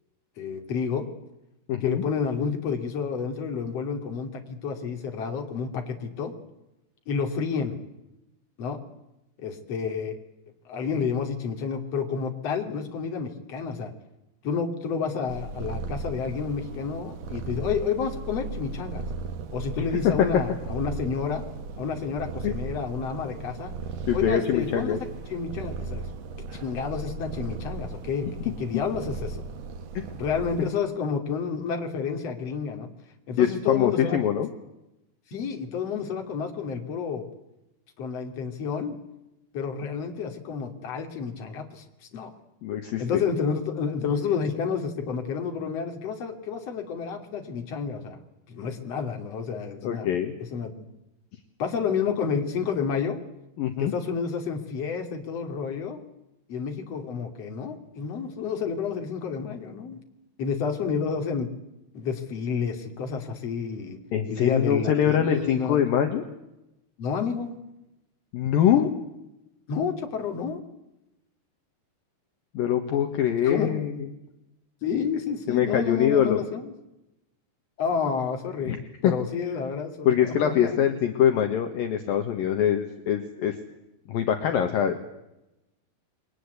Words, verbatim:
eh, trigo, que le Uh-huh. ponen algún tipo de guiso adentro y lo envuelven como un taquito así cerrado, como un paquetito, y lo fríen, ¿no? Este, alguien le llamó así chimichanga, pero como tal no es comida mexicana, o sea, tú no, tú no vas a, a la casa de alguien, un mexicano, y te dice, oye, hoy vamos a comer chimichangas. O si tú le dices a una, a una señora, a una señora cocinera, a una ama de casa, Sí, oiga, tengo este, vamos chimichangas. a hacer chimichangas. ¿Qué es eso? ¿Qué chingados es una chimichangas? ¿O qué, qué, qué diablos es eso? Realmente eso es como que un- una referencia gringa, ¿no? Y es Entonces todo el mundo se va, famosísimo, ¿no? sí, y todo el mundo se va con más con el puro, pues, con la intención, pero realmente así como tal chimichanga, pues, pues no. No Entonces, existe. entre nosotros, entre nosotros los mexicanos, este, cuando queremos bromear, es, ¿qué vas a, qué vas a hacer de comer? Ah, pues una chimichanga, o sea, pues no es nada, ¿no? O sea, es Ok. una, es una... Pasa lo mismo con el cinco de mayo, que Ujú. Estados Unidos hacen fiesta y todo el rollo, y en México como que no, y no, nosotros celebramos el cinco de mayo, ¿no? Y en Estados Unidos hacen desfiles y cosas así, ¿En y Día serio no del celebran el cinco de Latino. mayo? No, amigo, No, no, chaparro, no. no lo puedo ¿Cómo? creer. Sí, sí, Se sí, me no, cayó no, un no, no, no lo ídolo. hacemos. Oh, sorry, pero sí, la verdad es Porque es una que la fiesta del fiesta. cinco de mayo en Estados Unidos es, es, es muy bacana. O sea,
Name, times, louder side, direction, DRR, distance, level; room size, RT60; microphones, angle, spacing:
voice 1, 0.4-1.1 1.8-6.3 7.1-7.8 8.6-8.8 9.4-10.2 10.7-13.9 14.4-19.0 19.5-21.4 21.8-23.7 24.1-25.0 25.3-26.1 26.5-29.4 30.1-32.9 33.3-34.2 35.3-37.3 38.0-38.9 39.5-41.8 42.1-42.3 43.0-48.2 48.5-50.1 50.4-50.9 51.6-53.2 53.8-56.0 56.5-60.0 60.4-61.5 61.9-64.0 64.3-65.9 67.0-67.6 68.7-68.9 69.7-70.6 73.4-73.9 74.8-76.7 77.8-78.8 79.0-80.8, left 6 dB, 40° left, 4 dB, 3.5 m, -30 dB
voice 2, 1.7-2.0 19.8-19.9 20.3-20.4 22.4-22.6 24.1-25.0 29.9-30.1 33.4-34.5 42.6-43.2 49.8-50.3 53.6-53.9 64.1-66.2 68.3-68.9 72.5-74.0 75.5-76.4 78.7-79.1 80.1-83.5 84.1-84.9, left 9 dB, 65° left, 5 dB, 3.0 m, -24 dB
Purr, 15.3-30.7, right 3 dB, 60° right, 1.9 m, -36 dB
29.5 x 22.5 x 8.3 m, 0.93 s
omnidirectional pair, 4.8 m